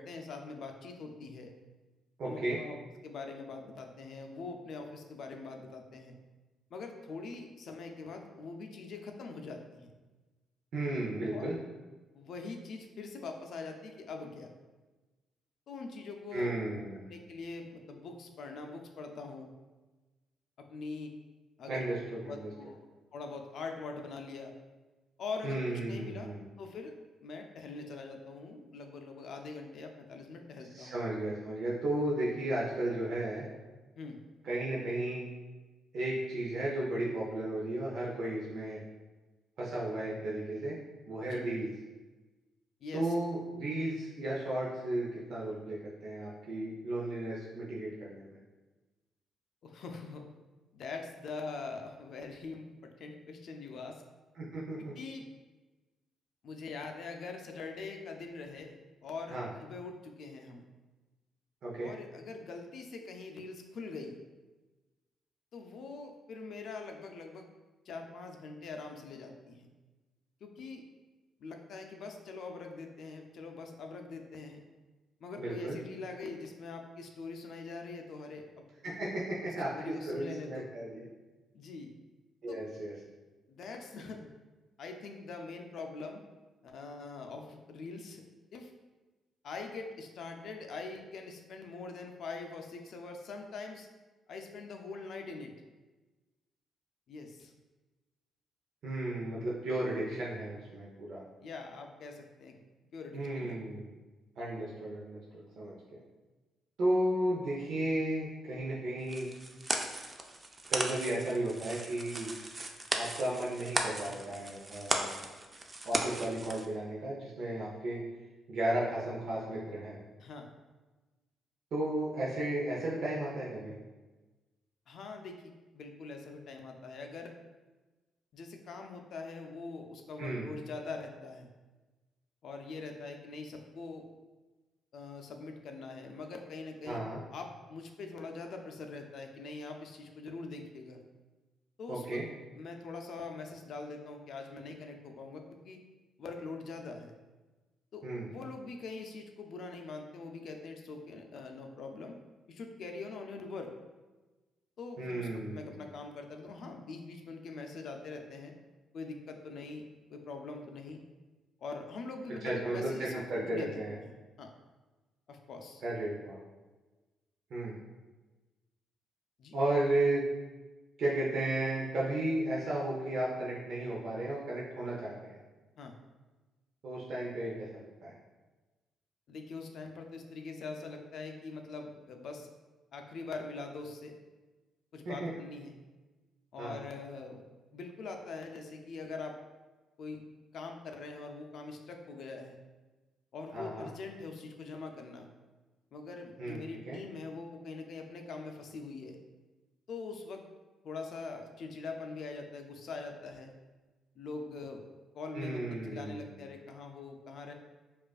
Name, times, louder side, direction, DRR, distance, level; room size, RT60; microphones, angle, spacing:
voice 1, 0.0-1.5 2.2-2.7 3.0-6.1 6.7-9.9 11.3-11.4 12.1-14.5 15.7-16.6 17.1-19.5 20.6-21.1 21.6-21.9 22.2-22.9 23.1-24.5 25.2-26.9 27.2-31.0 34.0-34.2 41.2-41.5 42.8-43.1 49.6-50.2 50.7-54.0 54.8-55.2 56.4-58.7 59.0-60.7 61.8-64.2 65.5-67.4 67.9-69.7 70.4-70.8 71.4-74.6 75.2-79.1 79.4-80.7 81.5-81.9 82.5-82.6 83.5-84.3 84.8-86.2 86.6-88.2 88.5-88.7 89.4-93.9 94.3-95.5 97.1-97.5 101.4-102.5 102.9-103.8 120.2-120.5 124.9-127.3 128.3-131.5 132.4-134.0 134.9-137.0 137.3-141.0 141.8-142.2 142.5-145.8 146.2-147.1 147.9-152.2 152.5-153.7 154.8-158.5 158.9-161.0 161.6-164.5 165.3-165.8 169.4-169.5 175.8-175.9 179.3-182.5 182.9-184.1 184.9-185.8 186.5-187.4 187.7-189.4 190.0-190.2 190.5-192.6 193.3-195.3 195.9-199.2 199.9-200.4 200.8-203.5 204.2-204.9 205.1-207.5, left 4 dB, 65° left, 4 dB, 0.4 m, -43 dB
voice 2, 2.2-2.6 10.7-11.6 16.3-17.1 21.7-22.5 25.4-26.4 30.7-33.5 34.4-35.3 35.9-38.8 39.6-40.8 41.1-41.7 42.9-48.4 54.4-54.9 59.3-59.5 61.6-61.9 75.4-75.8 78.8-79.1 79.5-79.7 80.0-81.1 82.4-82.9 98.8-101.2 103.1-103.9 104.4-105.7 106.8-109.3 110.7-112.3 112.9-115.2 115.8-118.0 118.5-120.0 121.7-123.8 130.2-130.4 136.9-137.2 141.9-142.2 148.0-148.3 155.0-155.8 162.4-163.9 165.8-166.4 167.5-167.8 169.5-170.2 171.0-175.4 176.8-178.1 185.1-185.3 186.6-186.8 193.5-193.9 196.4-196.6 196.9-197.0 205.3-206.3, right 1 dB, 65° right, -5 dB, 0.6 m, -34 dB
sound 1, 109.1-116.7, right 2 dB, 25° right, 0.4 m, -37 dB
4.8 x 2.4 x 2.3 m, 1.2 s
cardioid pair, 90°, 0 cm